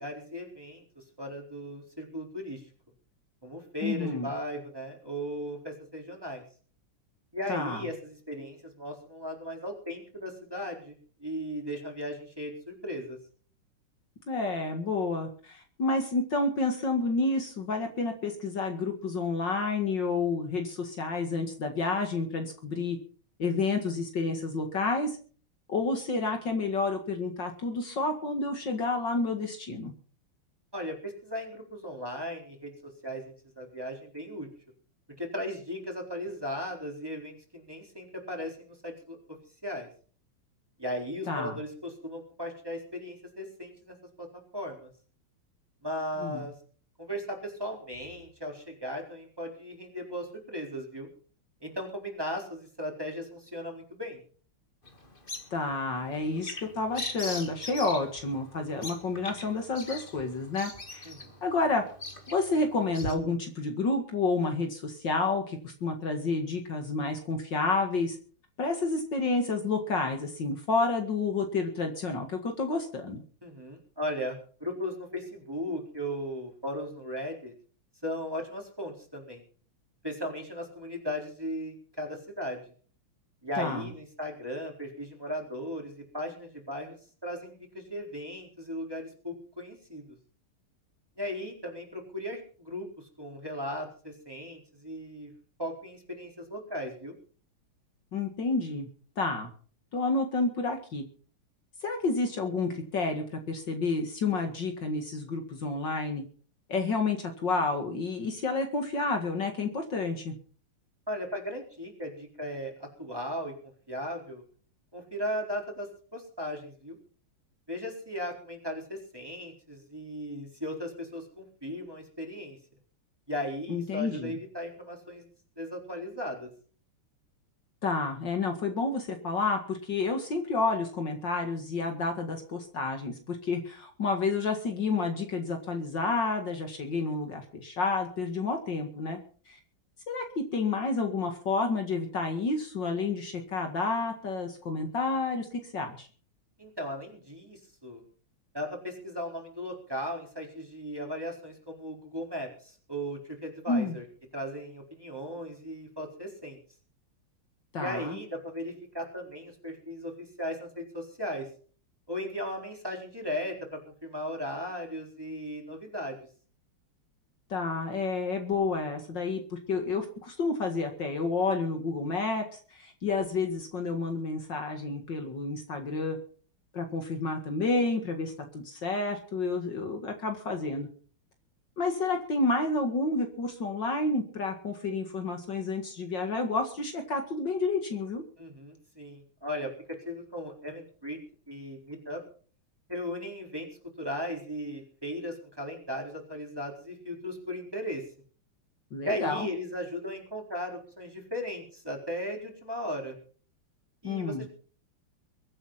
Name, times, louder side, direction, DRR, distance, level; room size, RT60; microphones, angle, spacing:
voice 1, 0.0-2.6 3.4-6.4 7.3-13.2 30.7-34.5 35.2-39.4 39.6-39.9 40.8-44.3 44.5-44.9 45.8-46.5 47.0-51.1 51.6-54.2 61.0-61.4 73.4-77.5 78.0-79.4 80.0-82.6 83.4-87.0 87.2-90.1 91.2-95.3 95.6-97.1 111.1-114.4 114.9-117.0 117.7-122.6 123.3-125.3 125.6-126.5 146.6-148.0 148.5-154.0 154.3-156.6 157.8-161.5 162.1-166.2 188.4-191.2 191.5-192.2 192.9-193.7 194.0-198.0 199.1-203.2 204.0-204.5, equal, 10° right, 1 dB, 4.2 m, -37 dB
voice 2, 3.8-4.3 7.5-7.8 14.3-23.0 23.4-25.2 25.7-29.9 41.3-41.6 46.2-46.4 55.5-61.0 61.4-61.8 62.3-68.2 68.6-73.2 83.6-83.9 98.1-98.9 99.2-99.5 99.9-101.0 101.8-106.2 106.7-110.4 123.7-124.4 127.8-139.2 139.5-139.6 140.1-146.1 153.7-154.0 157.7-158.2 167.5-176.2 176.7-180.9 181.8-188.2 198.9-199.5 204.0-204.5, left 3 dB, 55° left, 5 dB, 2.6 m, -30 dB
Bird vocalization bird call bird song, 54.8-63.1, left 2 dB, 25° left, 2.2 m, -41 dB
22.5 x 8.9 x 5.8 m, 0.43 s
omnidirectional pair, 2.4 m